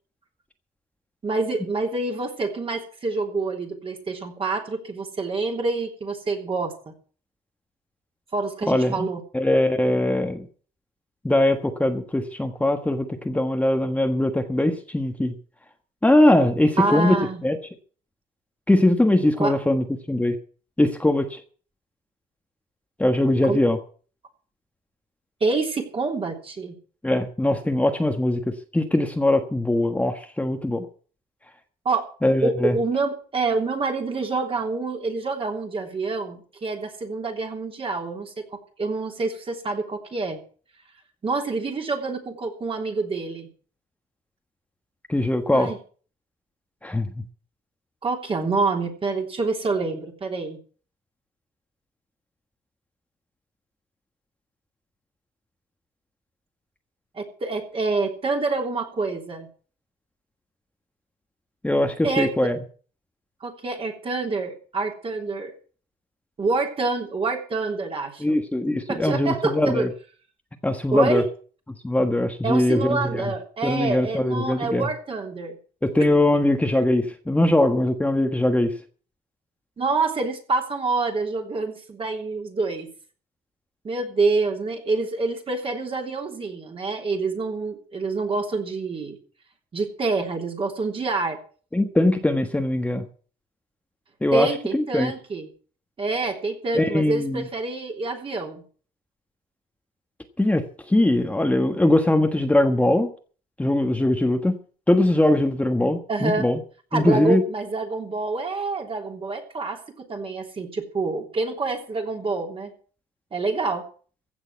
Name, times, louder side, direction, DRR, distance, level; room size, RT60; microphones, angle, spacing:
voice 1, 1.2-6.9 8.3-9.2 16.8-17.4 19.4-19.6 23.4-23.6 25.4-26.8 31.8-32.0 32.4-38.3 38.8-40.4 41.2-43.5 45.5-45.8 48.0-50.6 57.1-59.5 62.0-62.5 63.4-65.5 66.4-68.4 68.9-69.9 70.9-71.3 72.4-75.6 79.8-82.9 83.8-89.2 89.7-91.4 94.3-95.5 96.0-98.6 106.1-106.5 106.9-109.8 110.1-112.7 113.3-113.8, right 3 dB, 35° right, 1 dB, 3.3 m, -27 dB
voice 2, 8.7-9.1 9.3-10.4 11.2-15.3 16.0-17.6 18.7-20.4 20.8-21.4 23.0-23.8 27.0-30.9 32.2-32.8 45.1-45.7 46.8-47.2 61.6-62.6 68.2-69.9 70.6-71.2 71.8-73.3 73.6-74.9 75.8-78.7 91.7-93.0 94.2-94.5 94.7-95.1 96.7-97.5 100.4-103.1 103.6-104.6 104.9-106.6 106.9-107.4, left 1 dB, 10° left, 6 dB, 1.5 m, -21 dB
15.5 x 6.9 x 8.2 m, 0.42 s
cardioid pair, 110°, 17 cm